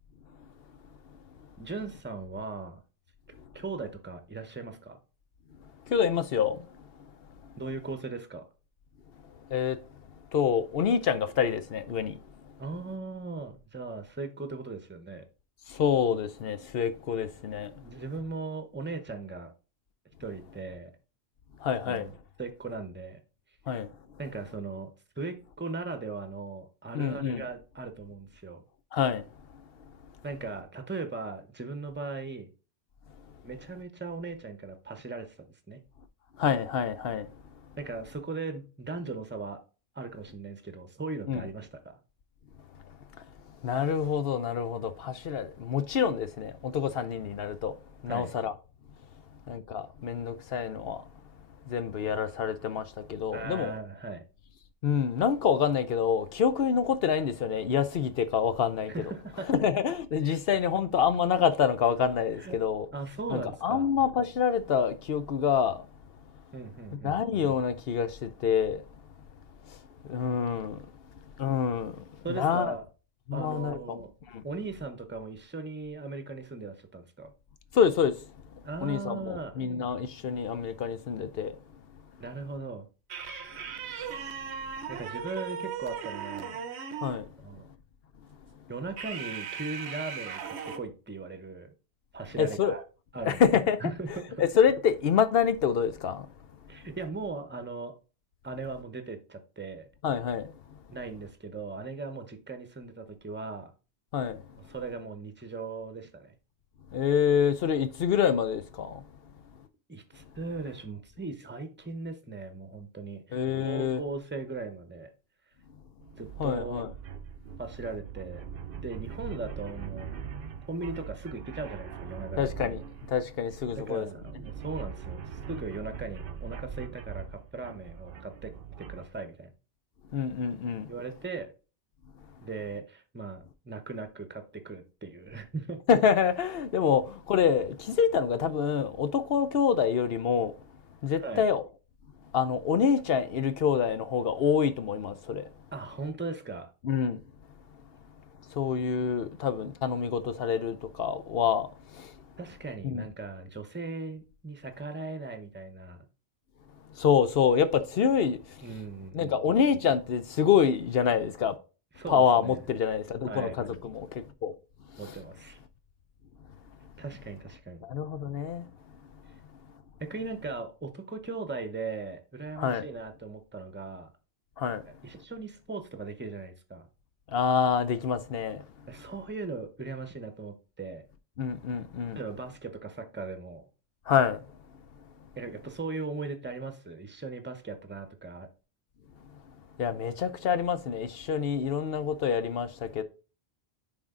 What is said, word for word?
じゅんさんは兄弟とかいらっしゃいますか？兄弟いますよ。どういう構成ですか？えーっと、お兄ちゃんがふたりですね、上に。ああ、じゃあ末っ子ってことですよね。そうですね、末っ子ですね。自分もお姉ちゃんが一人いて、あのはいはい。末っ子なんで、はい。なんかその末っ子ならではのあうんうるあるん。があると思うんですよ。はい。なんか例えば自分の場合、めちゃめちゃお姉ちゃんからパシられてたんですね。はいはいはい。なんかそこで男女の差はあるかもしれないんですけど、そういうのってありうん。ましたか？なるほどなるほど。パシュラ、もちろんですね、男さんにんになると、はい。なおさら、なんか、めんどくさいのは全部やらされてましたけあど、でも、あ、はい。うん、なんかわかんないけど、記憶に残ってないんですよね。嫌すぎてかわかんないけど。で実際に本当あんまなかったのかわかんないですけど、あ、そうなんかなんですか。あんまパシられた記憶がうんうんうん。ないような気がしてて、うん、うん、それな、さ、あまあないかも。のお兄さんとかも一緒にアメリカに住んでらっしゃったんですか？そうです、そうです。あお兄さんもみんな一緒にアメリカに住んでて、あー、なるほど。なんか自分結構あったのは、はい。あの夜中に急にラーメン買ってこいって言われる走え、それ、られがあるんですよ。え、それって未だにってことですか？いや、もう、あの、姉はもう出てっちゃってはいはい。ないんですけど、姉がもう実家に住んでた時は、はい。それがもう日常でしたね。えー、それいつぐらいまでですか？いつでしょう、もうつい最近ですね、もう本当に。えー、高校生ぐらいまでずっはいとは走られて、で、日本だともうコンビニとかすぐ行けちゃうじゃないですか、夜い。中だと。確かに、確かにすぐそだから、もこですもんね。うそうなんですよ。すぐ夜中にお腹空いたからカップラーメンを買ってきてくださいみたいなうんうん言われて、で、まあ、泣く泣く買ってくるっていう。うん。でも、これ気づいたのが多分男兄弟よりも絶はい。対あのお姉ちゃんいる兄弟の方が多いと思います、それ。あ、本当ですか。うん。そういう多分頼み事されるとかは、確かになんうん。か女性に逆らえないみたいな。そうそう、やっぱ強い、うん、なんかお姉ちゃんってすごいじゃないですか。そうパですね。ワー持ってるじゃないですか。どこのはい。家族も結構。持ってます。確かに確かに。なるほどね。逆になんか男兄弟で羨まはい。しいなって思ったのが、はい。なんか一緒にスポーツとかできるじゃないですか。ああ、できますね。そういうの羨ましいなと思って、うんうんうん。例えばバスケとかサッカーでも、はい。ややっぱそういう思い出ってあります？一緒にバスケやったなとか。いや、めちゃくちゃありますね。一緒にいろんなことやりましたけ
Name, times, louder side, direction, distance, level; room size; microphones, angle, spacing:
voice 1, 1.6-2.8 3.5-5.0 7.6-8.4 12.6-15.2 17.8-19.5 20.2-20.9 21.8-23.2 24.2-24.9 25.2-28.6 30.2-32.5 33.4-35.8 37.8-39.6 39.9-42.0 48.1-48.3 53.3-54.2 58.9-59.5 62.4-62.6 62.9-63.9 66.5-67.2 72.2-72.9 73.3-74.1 74.4-77.3 78.6-79.6 82.2-82.9 84.9-86.7 87.4-87.7 88.7-91.7 92.1-92.8 93.1-93.4 93.8-94.4 96.7-97.9 98.4-99.9 100.9-103.7 104.6-106.3 109.9-115.1 116.2-116.9 117.6-118.4 118.8-120.1 120.7-122.6 123.8-128.5 128.8-129.5 130.9-131.5 132.4-135.8 141.2-141.5 145.7-146.7 152.4-156.0 158.6-159.4 162.0-162.6 163.2-163.6 165.0-165.6 167.0-167.8 170.0-174.1 175.0-176.9 178.9-181.1 182.1-183.7 185.4-188.5, right 3 dB, 10° right, 0.7 m, -38 dB
voice 2, 5.9-6.7 9.5-9.8 10.3-12.2 15.7-17.7 21.6-22.1 23.7-23.9 26.9-27.4 28.9-29.2 36.4-37.3 41.3-41.5 43.6-48.5 49.5-51.0 51.7-53.7 54.8-58.9 59.5-62.9 63.3-65.9 66.9-68.8 69.7-69.8 70.0-70.9 71.4-72.7 73.3-74.0 74.3-74.4 77.7-78.2 78.8-81.6 87.0-87.3 92.4-92.7 93.2-93.8 94.4-96.3 100.0-100.5 104.1-104.4 106.9-109.0 113.3-114.0 116.4-116.9 122.4-122.8 123.1-124.1 130.1-130.9 135.9-140.5 141.0-141.6 142.3-145.5 146.8-147.2 148.5-152.1 152.8-153.1 157.0-158.7 159.1-161.5 162.1-164.5 165.0-165.1 167.8-168.6 172.6-172.9 174.6-174.8 177.3-178.6 181.4-182.2 184.1-184.5 189.8-193.0, left 7 dB, 65° left, 0.9 m, -27 dB
sound 1, 83.1-87.3 89.0-90.8, right 7 dB, 85° right, 1.0 m, -37 dB
sound 2, 116.0-129.0, right 7 dB, 60° right, 0.7 m, -41 dB
9.5 x 3.6 x 3.7 m
omnidirectional pair, 1.1 m